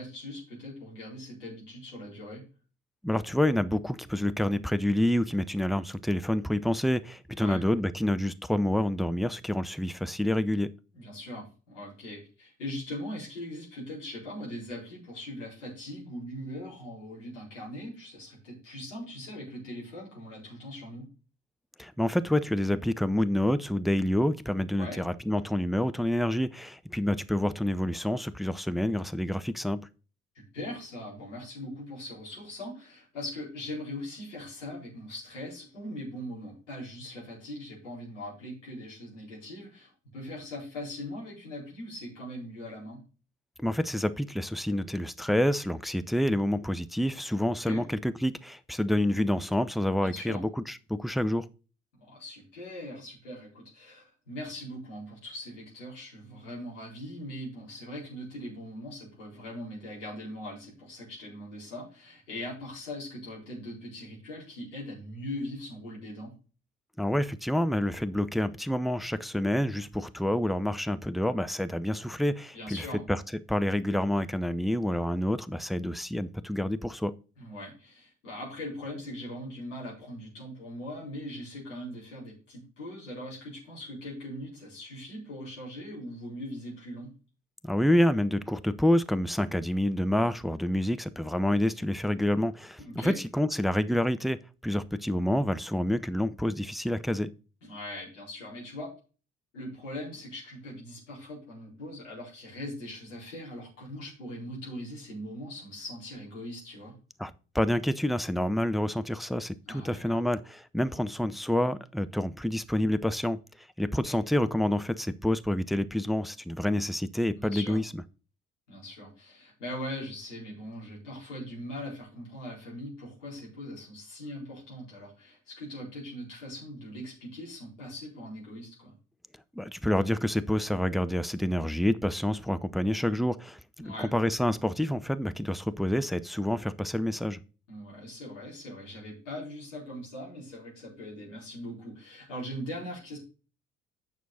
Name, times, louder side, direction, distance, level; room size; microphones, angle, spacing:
voice 1, 0.0-2.4 7.4-7.6 10.9-21.1 24.8-25.0 30.3-43.0 47.6-47.8 50.0-50.4 52.0-66.3 72.5-73.0 77.4-87.1 92.8-93.2 97.6-98.9 99.5-106.9 109.7-110.2 114.0-114.2 117.4-117.8 118.7-128.9 133.8-134.1 137.7-143.2, left 1 dB, 75° left, 4.5 m, -41 dB
voice 2, 3.0-10.7 21.8-29.8 43.6-51.5 67.0-73.2 73.5-77.1 87.6-94.4 94.6-97.3 107.2-113.4 113.8-117.8 129.6-137.4, left 1 dB, ahead, 0.5 m, -28 dB
9.2 x 6.3 x 4.1 m
figure-of-eight pair, 50°, 37 cm